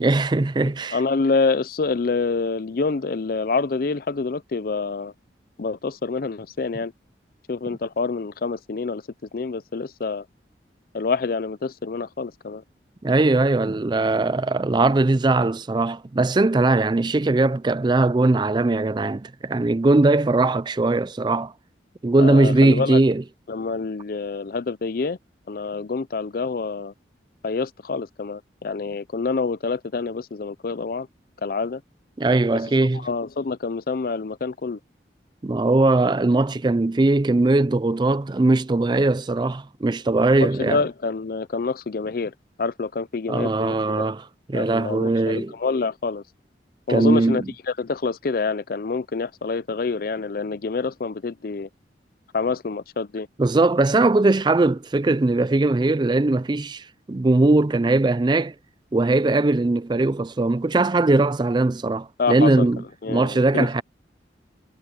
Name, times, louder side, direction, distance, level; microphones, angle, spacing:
voice 1, 0.0-1.0 13.0-21.5 22.0-23.2 32.2-33.1 35.4-40.8 43.3-44.2 44.5-45.5 46.9-47.4 53.4-58.5 58.9-62.8 63.1-63.8, right 2 dB, 25° right, 0.4 m, -20 dB
voice 2, 0.9-5.1 5.6-6.9 7.5-9.0 9.3-10.2 10.9-12.6 22.2-23.0 23.5-25.2 25.5-26.9 27.4-31.1 31.4-31.8 32.5-32.6 32.9-34.8 40.4-44.1 44.5-46.2 46.9-51.7 52.3-53.3 62.2-62.7 63.0-63.8, left 4 dB, 55° left, 0.5 m, -27 dB
head